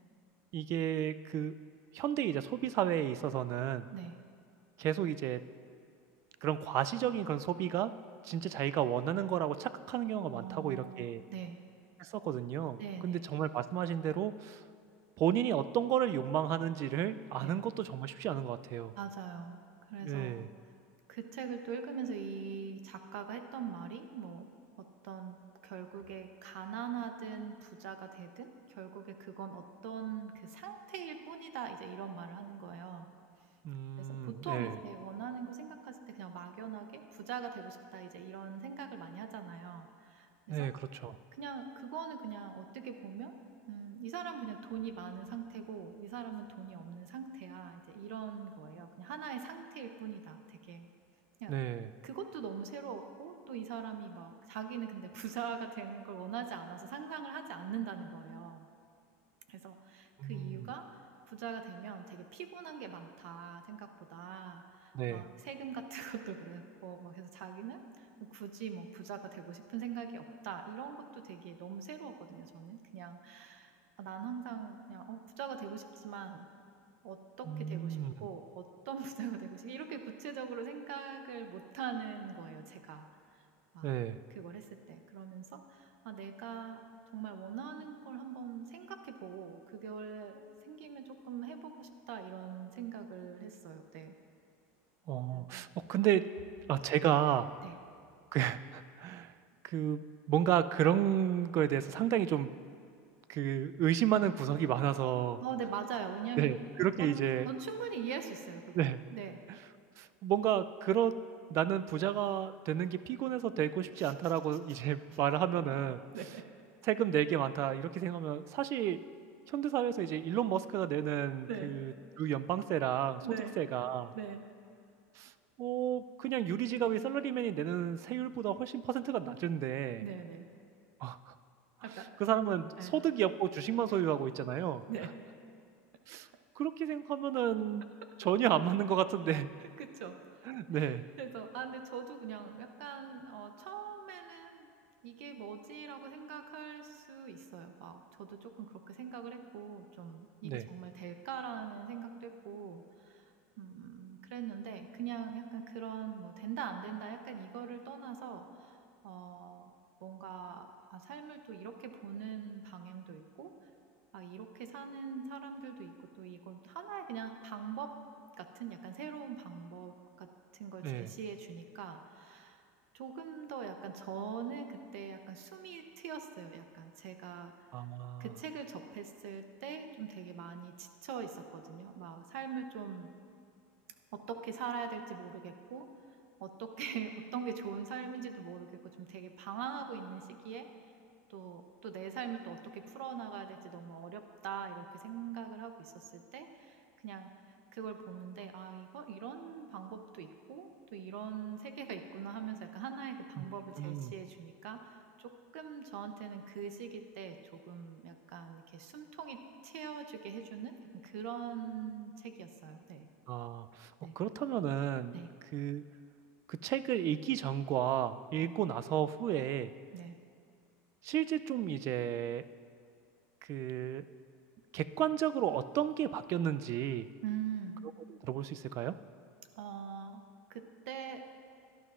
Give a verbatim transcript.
이게 그 현대 이제 소비 사회에 있어서는 네. 계속 이제 그런 과시적인 그런 소비가 진짜 자기가 원하는 거라고 착각하는 경우가 많다고 이렇게 네. 했었거든요. 네, 근데 네. 정말 말씀하신 대로 본인이 어떤 거를 욕망하는지를 아는 네. 것도 정말 쉽지 않은 것 같아요. 맞아요. 그래서 네. 그 책을 또 읽으면서 이 작가가 했던 말이 뭐 어떤 결국에 가난하든 부자가 되든 결국에 그건 어떤 그 상태일 뿐이다 이제 이런 말을 하는 거예요. 음, 그래서 보통 네. 이제 원하는 거 생각했을 때 그냥 막연하게 부자가 되고 싶다 이제 이런 생각을 많이 하잖아요. 그래서 네, 그렇죠. 그냥 그거는 그냥 어떻게 보면 음, 이 사람은 그냥 돈이 많은 상태고 이 사람은 돈이 없는 상태야 이제 이런 거예요. 그냥 하나의 상태일 뿐이다. 되게 그냥 네. 그것도 너무 새로웠고 또 이 사람이 막 자기는 근데 부자가 되는 걸 원하지 않아서 상상을 하지 않는다는 거예요. 그래서 그 음. 이유가 부자가 되면 되게 피곤한 게 많다 생각보다 네. 막 세금 같은 것도 그랬고 막 그래서 자기는 굳이 뭐 부자가 되고 싶은 생각이 없다 이런 것도 되게 너무 새로웠거든요. 저는 그냥 아, 난 항상 그냥 어, 부자가 되고 싶지만 어떻게 되고 싶고 어떤 부자가 되고 싶고 이렇게 구체적으로 생각을 못하는 거예요. 제가 아, 네. 그걸 했을 때 그러면서 아, 내가 정말 원하는 걸 한번 생각해보고 그걸 생기면 조금 해보고 싶다 이런 생각을 했어요. 네. 어, 어 근데 아, 제가 네. 그, 그 뭔가 그런 거에 대해서 상당히 좀 그 의심하는 구석이 많아서 어, 네 맞아요. 왜냐면 네, 그렇게 전, 이제 전 충분히 이해할 수 있어요. 그거. 네. 네. 뭔가 그런 나는 부자가 되는 게 피곤해서 되고 싶지 않다라고 이제 말을 하면은 네. 세금 낼 게 많다 이렇게 생각하면 사실 현대 사회에서 이제 일론 머스크가 내는 네. 그 주 연방세랑 소득세가 네. 어 그냥 유리지갑의 셀러리맨이 내는 세율보다 훨씬 퍼센트가 낮은데 네. 아까, 그 사람은 네. 소득이 없고 주식만 소유하고 있잖아요. 네. 그렇게 생각하면은 전혀 안 맞는 것 같은데. 그쵸. 네. 그래서 아 근데 저도 그냥 약간 어, 처음에는 이게 뭐지라고 생각할 수 있어요. 막 저도 조금 그렇게 생각을 했고 좀 이게 네. 정말 될까라는 생각도 했고 음, 그랬는데 그냥 약간 그런 뭐 된다 안 된다 약간 이거를 떠나서 어, 뭔가 아, 삶을 또 이렇게 보는 방향도 있고 아 이렇게 사는 사람들도 있고 또 이걸 하나의 그냥 방법 같은 약간 새로운 방법 같은 걸 네. 제시해 주니까 조금 더 약간 저는 그때 약간 숨이 트였어요. 약간 제가 아, 그 책을 접했을 때 좀 되게 많이 지쳐 있었거든요. 막 삶을 좀 어떻게 살아야 될지 모르겠고 어떻게 어떤 게 좋은 삶인지도 모르겠고 좀 되게 방황하고 있는 시기에 또 또 내 삶을 또 어떻게 풀어나가야 될지 너무 어렵다 이렇게 생각을 하고 있었을 때 그냥 그걸 보는데 아 이거 이런 방법도 있고 또 이런 세계가 있구나 하면서 약간 하나의 그 방법을 제시해 주니까 조금 저한테는 그 시기 때 조금 약간 이렇게 숨통이 튀어주게 해주는 그런 책이었어요. 네. 아, 어, 네. 그렇다면은 네. 그 그 책을 읽기 전과 읽고 나서 후에 네. 실제 좀 이제 그 객관적으로 어떤 게 바뀌었는지 음. 그런 거 들어볼 수 있을까요? 어, 그때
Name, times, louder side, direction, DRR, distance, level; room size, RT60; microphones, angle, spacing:
voice 1, 0.5-1.5 1.9-3.9 4.8-5.4 6.4-7.9 8.2-11.2 12.0-14.6 15.2-18.9 20.0-20.5 33.6-34.7 40.5-40.7 41.0-41.2 51.5-51.9 60.2-60.7 64.9-65.2 77.5-78.1 83.8-84.2 95.1-96.2 96.7-97.5 98.3-99.3 99.6-102.5 103.3-105.4 106.4-107.5 108.7-109.0 110.0-111.1 111.5-116.0 116.8-119.0 119.5-123.3 123.6-124.1 125.2-125.3 125.6-130.0 131.0-131.3 132.2-134.8 136.1-136.3 136.6-137.8 138.2-139.5 140.5-141.0 150.4-150.6 170.8-171.1 177.7-178.3 203.4-203.5 203.8-204.1 213.3-213.9 214.2-215.2 215.5-215.8 216.5-219.7 221.0-222.4 223.5-224.1 224.7-227.1 228.1-229.0, right 11 dB, 40° right, 15 dB, 0.3 m, -32 dB
voice 2, 10.3-11.6 12.8-13.2 17.4-17.6 18.9-19.6 19.9-20.4 21.1-24.5 24.8-25.4 25.6-33.1 34.0-40.7 41.4-43.3 43.7-50.9 51.4-51.6 52.0-58.7 59.5-76.4 77.0-83.1 83.7-83.9 84.3-86.8 87.1-94.1 95.3-95.6 97.6-97.8 105.4-106.6 107.0-109.4 114.0-114.3 116.1-116.4 121.5-121.7 123.2-123.6 124.1-124.4 130.0-130.5 131.8-132.1 132.8-133.0 133.9-134.0 134.9-135.1 139.8-140.5 140.7-144.7 145.0-153.3 153.6-158.8 159.0-159.7 160.0-163.7 164.1-167.9 168.4-170.3 170.5-172.6 172.9-177.5 177.8-177.9 178.2-183.1 184.1-188.7 189.0-190.7 191.3-197.3 197.7-210.7 211.0-213.1 214.0-214.2 215.1-215.3 218.4-218.5 219.9-220.2 227.2-227.8 229.6-230.2 230.5-231.2, right 7 dB, 80° right, 7 dB, 0.8 m, -43 dB
17.5 x 11.5 x 2.5 m, 2.3 s
supercardioid pair, 150°, 7 cm